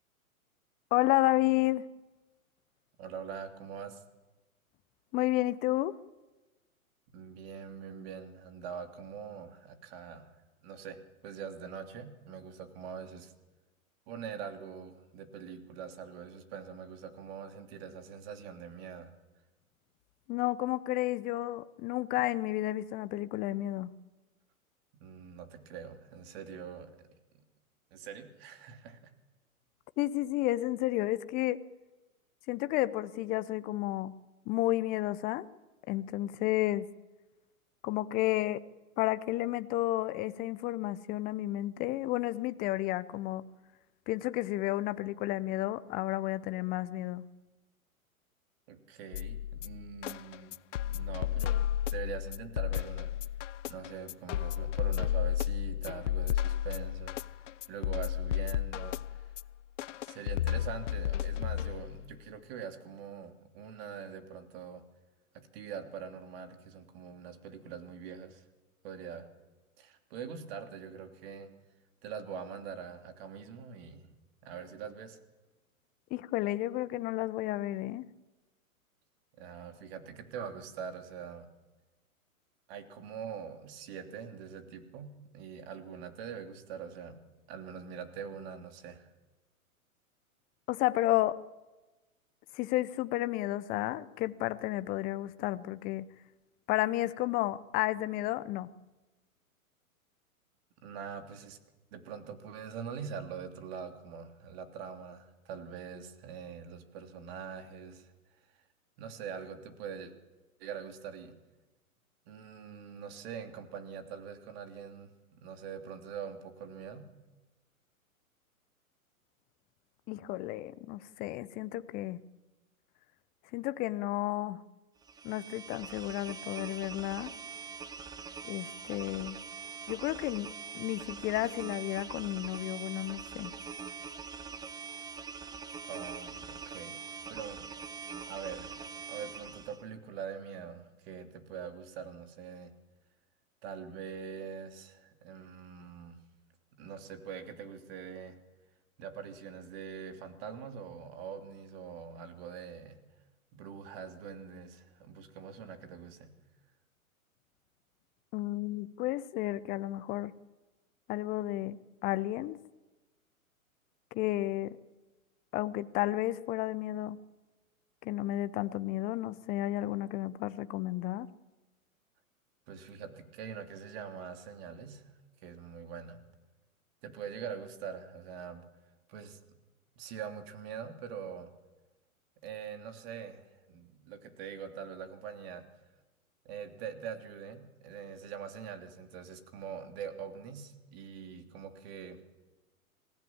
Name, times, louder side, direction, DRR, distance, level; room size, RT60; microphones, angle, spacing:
voice 1, 0.9-1.8 5.1-6.0 20.3-23.9 30.0-31.6 32.5-34.1 34.5-35.4 35.9-36.9 37.8-38.6 39.0-43.4 44.1-47.2 76.1-78.1 90.7-91.4 92.5-96.1 96.7-98.7 120.1-122.2 123.5-124.6 125.2-127.3 128.4-129.4 129.9-133.5 158.3-160.3 161.1-162.6 164.1-164.8 165.5-167.2 168.0-171.3, left 16 dB, 20° left, 14 dB, 0.7 m, -32 dB
voice 2, 3.0-4.0 7.1-13.3 14.1-19.1 25.0-27.1 27.3-27.4 27.9-29.1 48.7-53.1 53.7-59.3 60.1-64.8 65.3-68.4 68.8-69.3 69.8-71.5 72.0-74.1 74.4-75.2 79.3-81.5 82.7-87.2 87.5-89.1 100.8-101.6 101.9-108.5 109.0-110.1 110.6-111.3 112.3-117.1 135.9-137.0 137.3-137.7 138.3-142.7 143.6-146.2 146.8-148.4 149.0-153.0 153.5-156.3 172.7-175.0 175.4-176.2 177.0-178.6 179.1-179.4 180.0-181.5 182.4-185.6 186.4-192.3, right 7 dB, 45° right, 6 dB, 3.2 m, -43 dB
sound 1, 49.1-62.1, left 11 dB, 55° left, 0.7 m, -33 dB
sound 2, 125.0-139.8, right 6 dB, 10° right, 0.8 m, -44 dB
26.0 x 16.5 x 8.8 m, 1.2 s
figure-of-eight pair, 115°, 43 cm